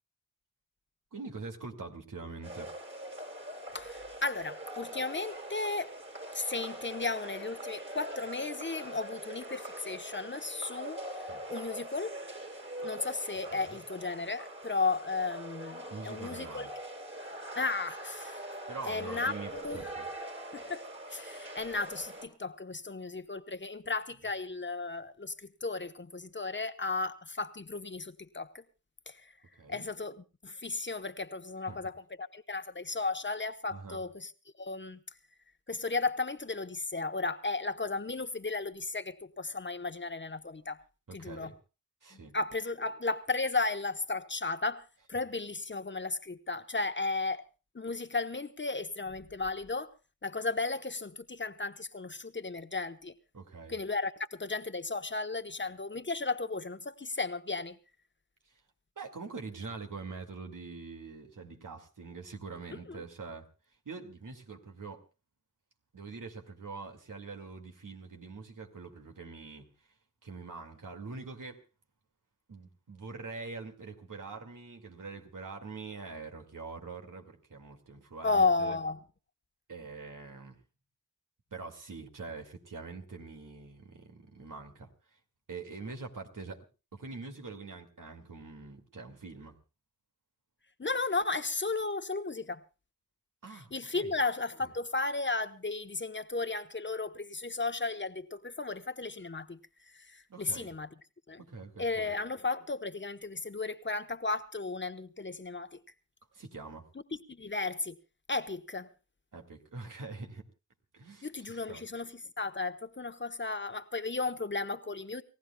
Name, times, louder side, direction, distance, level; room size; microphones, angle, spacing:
voice 1, 1.1-2.7 11.3-11.4 13.5-13.8 15.9-16.7 18.7-20.1 29.6-29.9 31.7-31.8 33.7-34.0 41.1-41.6 42.0-42.4 53.3-53.8 59.0-63.5 63.9-65.0 65.9-69.7 70.2-71.6 72.5-78.8 79.7-80.6 81.5-84.9 85.5-86.6 86.9-89.5 93.4-94.1 100.3-100.7 101.4-102.1 106.3-106.9 109.3-110.4 110.9-111.8, right 4 dB, 75° right, 2.4 m, -44 dB
sound 1, 2.4-22.3, right 1 dB, 35° right, 4.3 m, -43 dB
voice 2, 3.7-5.9 6.3-11.0 11.5-12.2 12.8-16.7 17.5-18.5 18.9-19.9 20.5-20.8 21.1-25.3 25.6-28.6 29.1-29.2 29.7-34.3 34.6-35.0 35.7-40.8 41.1-41.5 42.3-47.5 47.7-49.9 50.2-53.1 53.7-57.8 62.9-63.0 78.2-79.0 90.8-92.6 93.7-99.6 100.1-100.9 101.3-101.4 101.8-105.8 107.3-108.0 108.3-108.9 111.2-115.2, left 3 dB, 35° left, 1.1 m, -34 dB
29.5 x 15.5 x 2.3 m
cardioid pair, 45°, 32 cm